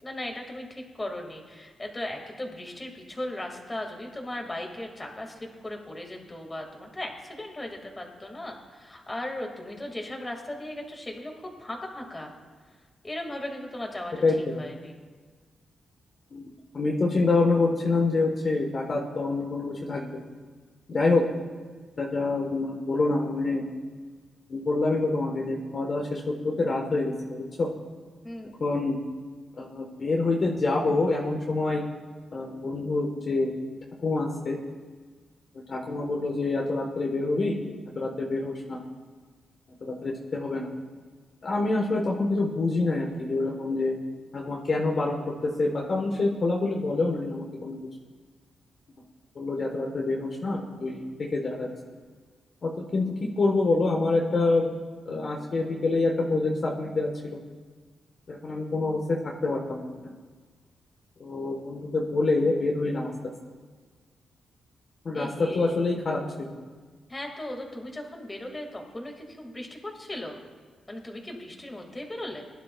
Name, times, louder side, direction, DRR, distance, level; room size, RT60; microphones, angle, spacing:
voice 1, 0.0-12.3 12.7-14.2 14.6-15.0 28.2-28.6 65.1-65.8 67.1-70.4 70.9-72.4, left 1 dB, 20° left, 2 dB, 2.6 m, -37 dB
voice 2, 14.2-14.6 16.3-16.4 16.7-20.2 20.9-21.2 22.0-23.6 24.5-27.7 28.6-29.0 29.6-31.8 32.3-33.5 34.0-34.6 35.7-37.6 37.9-38.8 39.8-40.7 41.4-43.9 44.3-47.8 49.3-51.7 52.6-53.0 53.4-54.7 55.0-57.4 58.3-60.1 61.2-63.1 65.0-66.6, left 3 dB, 50° left, -1 dB, 1.6 m, -26 dB
21.0 x 11.0 x 2.5 m, 1.5 s
cardioid pair, 75°, 0 cm